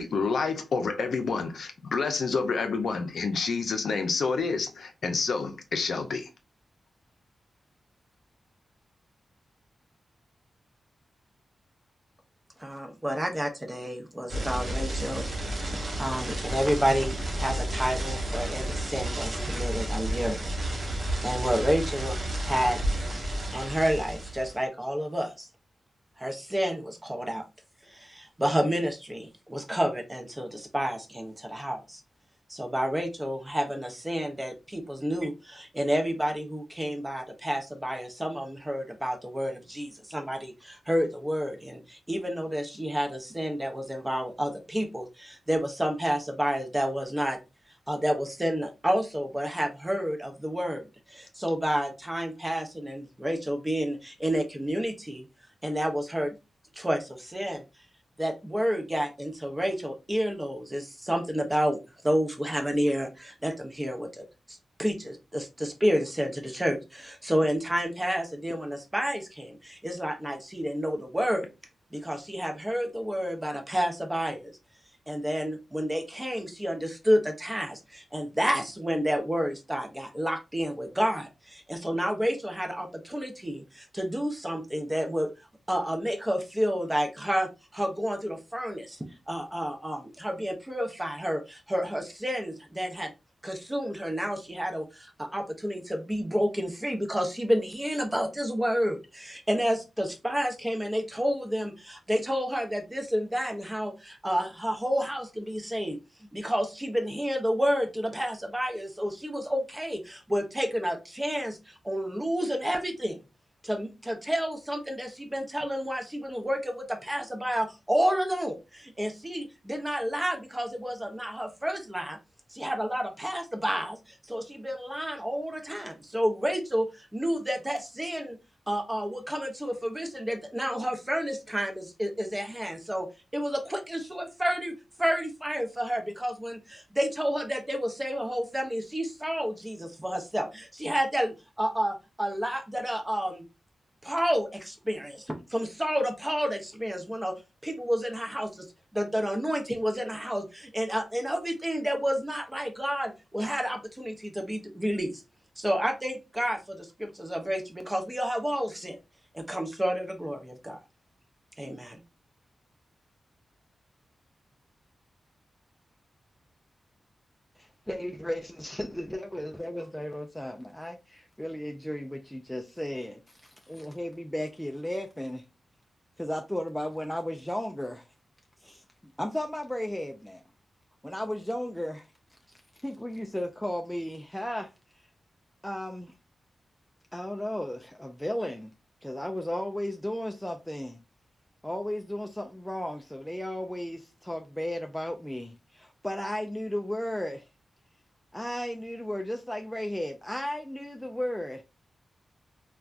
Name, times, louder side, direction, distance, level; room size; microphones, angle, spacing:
voice 1, 0.0-6.3, left 4 dB, 75° left, 0.5 m, -28 dB
voice 2, 12.6-20.4 20.8-22.8 23.5-25.5 26.2-27.4 27.8-32.0 32.5-47.4 47.9-55.3 55.6-56.4 56.8-57.7 58.2-71.4 71.9-74.5 75.1-85.3 85.7-93.1 93.4-106.0 106.3-113.2 113.6-122.2 122.5-128.4 128.7-133.1 133.3-143.4 144.0-147.3 147.6-148.7 148.9-155.2 155.6-159.0 159.3-160.8 161.6-162.0, equal, 15° right, 0.7 m, -30 dB
sound 1, 14.3-24.6, right 1 dB, 55° right, 0.9 m, -32 dB
voice 3, 167.6-175.4 176.2-178.1 178.6-180.4 181.0-182.1 182.8-184.7 185.6-186.1 187.1-188.7 189.0-191.0 191.6-197.5 198.3-201.6, left 1 dB, 5° left, 0.3 m, -34 dB
3.3 x 2.2 x 2.4 m
cardioid pair, 70°, 0 cm